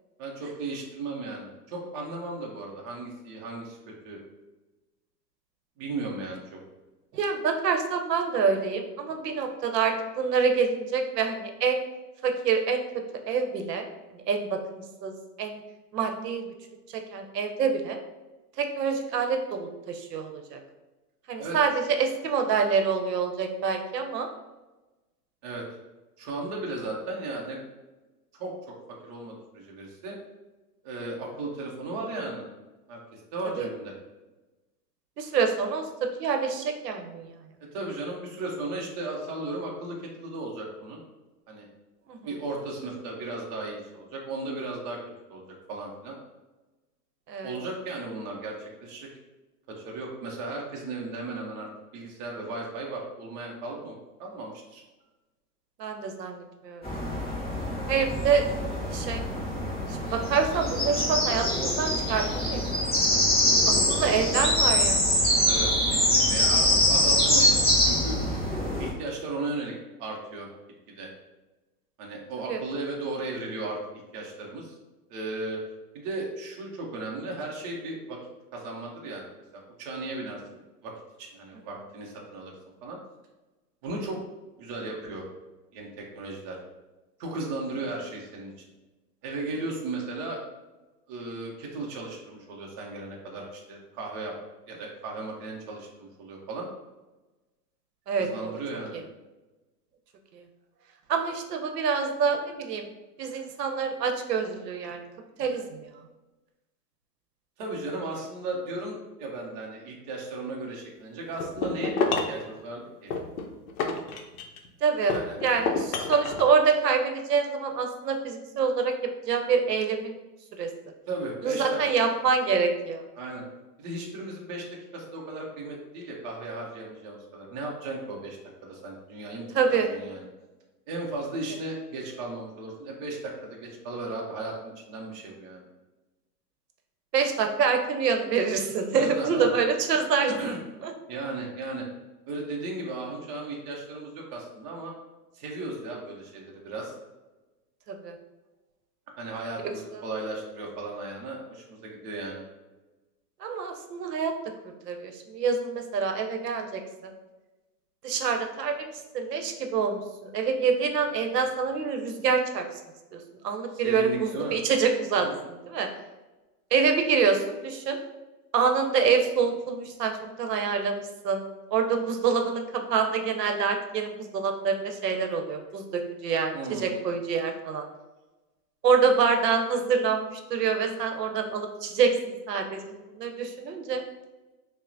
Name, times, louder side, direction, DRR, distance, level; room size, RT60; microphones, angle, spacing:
voice 1, 0.2-4.2 5.8-6.6 21.4-21.6 25.4-25.6 26.2-27.6 28.4-28.5 29.0-30.2 30.8-32.5 32.9-33.9 37.7-41.0 41.5-41.7 42.2-45.0 45.3-45.4 45.7-46.1 47.4-49.1 49.7-51.7 51.9-53.9 54.2-54.8 64.0-64.1 65.5-68.2 68.8-69.7 70.0-70.5 70.9-71.1 72.0-73.8 74.1-74.7 75.1-75.6 75.9-78.2 78.5-79.2 79.5-80.9 81.2-82.5 82.8-83.0 83.8-84.2 84.6-85.2 85.7-86.6 87.2-88.5 89.2-90.4 91.1-94.3 94.7-96.7 98.2-99.0 107.6-111.9 112.3-113.1 115.1-115.4 121.1-121.8 123.2-123.4 123.8-124.6 124.9-130.3 130.9-135.7 138.9-139.5 140.3-140.6 141.1-141.8 142.3-144.9 145.3-146.9 149.2-152.4 163.7-164.6 165.2-165.4 176.5-177.1, right 2 dB, 25° right, -2 dB, 0.5 m, -36 dB
voice 2, 7.1-11.8 12.2-12.8 13.3-13.8 14.1-15.1 15.4-15.6 15.9-16.5 16.9-18.0 18.6-20.6 21.3-24.3 33.6-33.7 35.2-35.9 36.2-37.3 42.1-42.2 47.3-47.5 55.8-56.8 57.9-58.5 58.9-59.2 59.9-62.7 63.7-65.0 72.5-72.6 98.1-98.5 100.3-100.4 101.1-102.9 103.2-105.0 105.4-105.9 114.8-115.1 115.4-118.9 119.3-120.2 120.6-120.7 121.4-123.0 129.5-129.9 137.1-140.3 140.8-140.9 147.9-148.1 149.9-150.0 153.4-154.3 154.8-157.1 158.0-162.6 163.1-163.2 163.4-165.9 166.7-168.0 168.5-171.4 171.7-177.9 178.8-182.2 182.5-184.0, right 5 dB, 75° right, 4 dB, 0.7 m, -26 dB
sound 1, 56.8-68.9, left 1 dB, 10° left, 1.1 m, -24 dB
sound 2, 111.4-112.4 113.1-114.7 115.1-116.5, left 4 dB, 60° left, 0.6 m, -29 dB
5.4 x 2.0 x 2.5 m, 1.1 s
hypercardioid pair, 135°, 49 cm